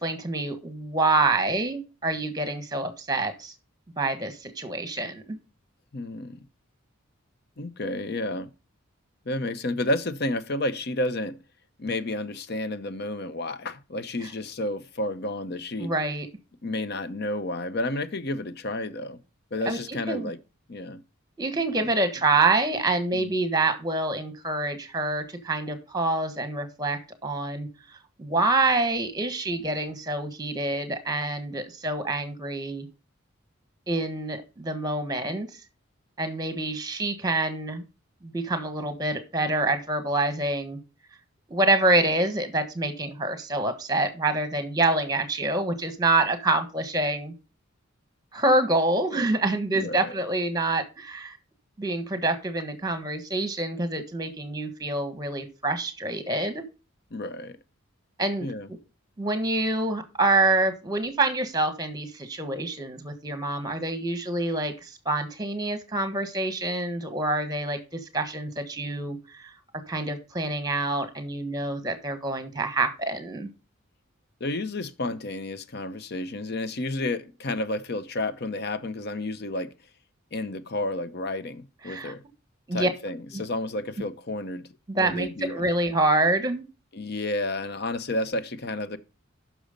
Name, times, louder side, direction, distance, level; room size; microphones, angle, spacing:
voice 1, 0.0-3.5 4.0-5.4 15.8-16.3 19.7-19.8 20.1-20.3 21.4-27.7 28.2-32.9 33.9-35.6 36.2-37.8 38.2-40.8 41.5-47.3 48.3-51.4 51.8-56.6 58.2-58.5 59.2-69.5 69.9-73.5 81.9-82.1 82.7-82.9 83.3-83.4 84.9-86.6, right 2 dB, 20° right, 1.3 m, -26 dB
voice 2, 5.9-6.4 7.6-8.5 9.3-11.4 11.8-15.9 16.6-19.2 19.5-20.4 20.7-21.0 23.1-23.3 49.7-50.2 57.1-57.6 58.4-58.7 74.4-79.7 80.3-82.2 82.7-84.6 85.0-85.6 86.9-89.0, left 2 dB, 50° left, 0.8 m, -31 dB
9.2 x 6.3 x 5.2 m
head